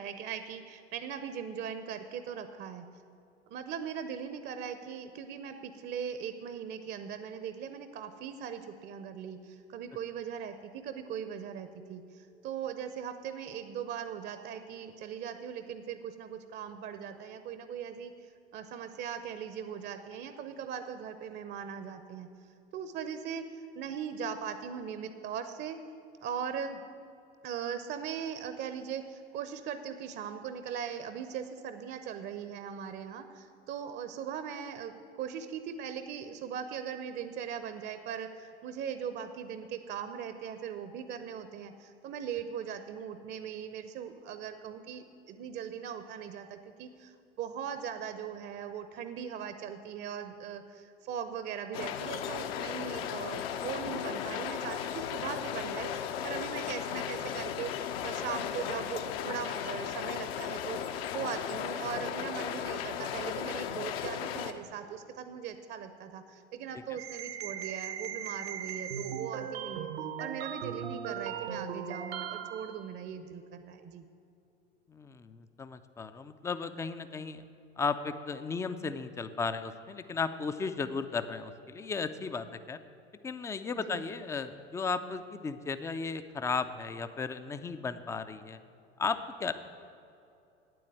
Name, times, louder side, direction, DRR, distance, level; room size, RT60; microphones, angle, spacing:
voice 1, 0.0-2.9 3.5-18.1 18.5-22.3 22.7-25.8 26.2-26.8 27.4-60.8 61.1-69.9 70.2-74.0 83.7-84.1, right 8 dB, 30° right, 10 dB, 0.6 m, -39 dB
sound 1, 51.7-64.5, left 9 dB, 60° left, 0.8 m, -36 dB
sound 2, 67.0-72.8, right 8 dB, 65° right, 0.8 m, -38 dB
voice 2, 74.9-77.4 77.8-82.8 83.2-88.6 89.0-89.5, left 5 dB, 10° left, 11 dB, 0.4 m, -35 dB
9.1 x 7.7 x 9.0 m, 2.6 s
figure-of-eight pair, 80°, 34 cm